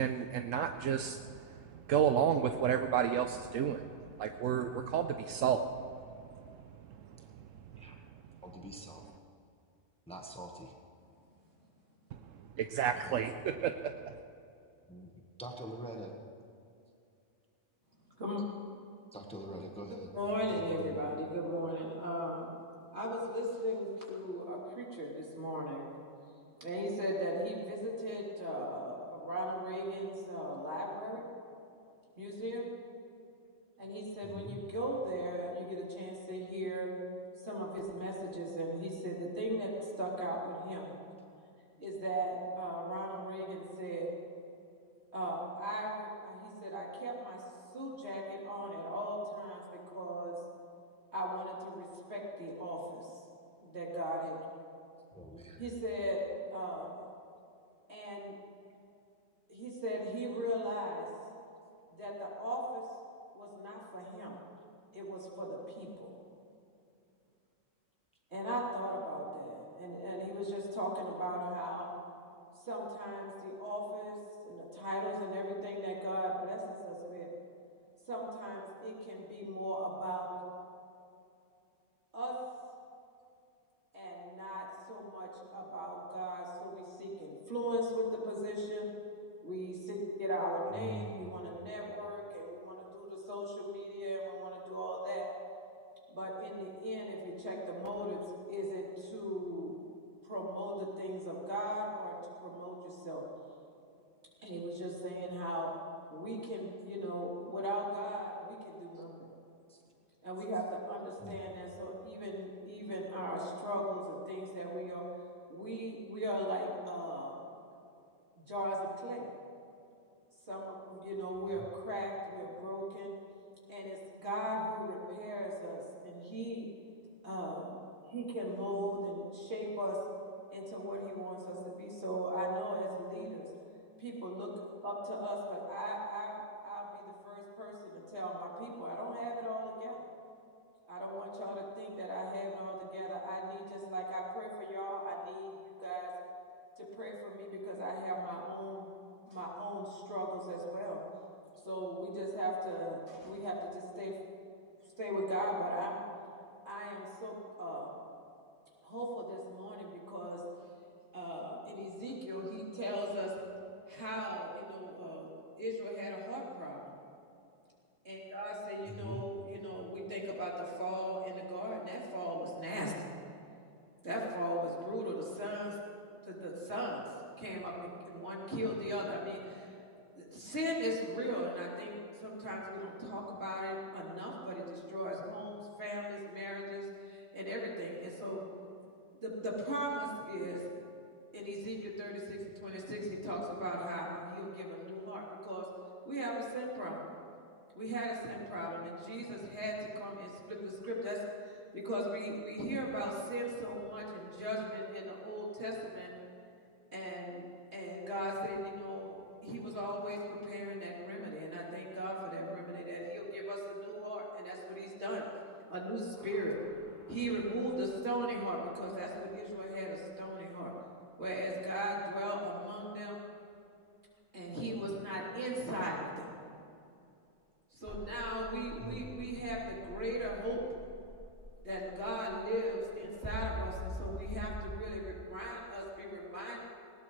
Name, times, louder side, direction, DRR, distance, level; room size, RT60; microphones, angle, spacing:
voice 1, 0.0-3.9 4.2-5.7 7.7-7.8 12.1-12.2 12.6-13.7, right 8 dB, 80° right, 7 dB, 1.0 m, -31 dB
voice 2, 8.4-9.1 10.1-10.7 12.9-13.2 14.9-15.1 15.4-16.2 19.1-20.2 20.5-20.9 34.2-34.6 55.1-55.7 90.7-91.4 109.7-109.8 111.2-111.4 121.4-121.7 168.8-169.3 228.8-229.1, right 1 dB, 5° left, 1 dB, 1.3 m, -45 dB
voice 3, 20.1-22.5 22.9-25.8 26.6-31.3 32.2-32.7 33.8-36.9 37.4-40.9 41.8-44.1 45.1-47.4 47.7-50.3 51.1-53.2 53.6-54.4 55.6-56.2 56.5-56.9 57.9-58.3 59.5-61.1 61.9-62.8 63.3-64.4 64.9-66.1 68.3-71.9 72.6-74.2 74.4-77.3 78.1-80.3 82.1-82.3 83.9-88.9 89.4-95.3 96.1-98.2 98.5-99.7 100.2-102.1 102.4-103.2 104.4-105.7 106.1-109.1 110.2-115.0 115.5-117.3 118.4-119.2 120.5-123.2 123.7-126.7 127.2-127.8 128.1-130.0 130.5-133.5 134.0-140.0 140.9-146.1 146.8-148.9 149.3-151.0 151.6-154.1 155.0-156.0 156.7-157.9 158.8-160.4 161.1-163.3 163.9-165.3 165.6-166.9 168.0-173.1 174.0-175.8 176.3-177.0 177.4-179.7 180.2-188.4 189.2-190.6 191.3-195.6 196.1-197.1 197.7-206.1 206.9-207.4 207.7-209.2 209.4-215.3 215.7-216.6 217.1-220.7 221.2-223.2 224.3-226.3 227.7-230.6 231.6-236.6, equal, 55° right, -5 dB, 3.8 m, -38 dB
sound 1, 216.2-218.7 221.2-221.3 227.9-234.8, equal, 15° right, 2.2 m, -46 dB
19.5 x 18.5 x 3.2 m, 2.5 s
omnidirectional pair, 1.3 m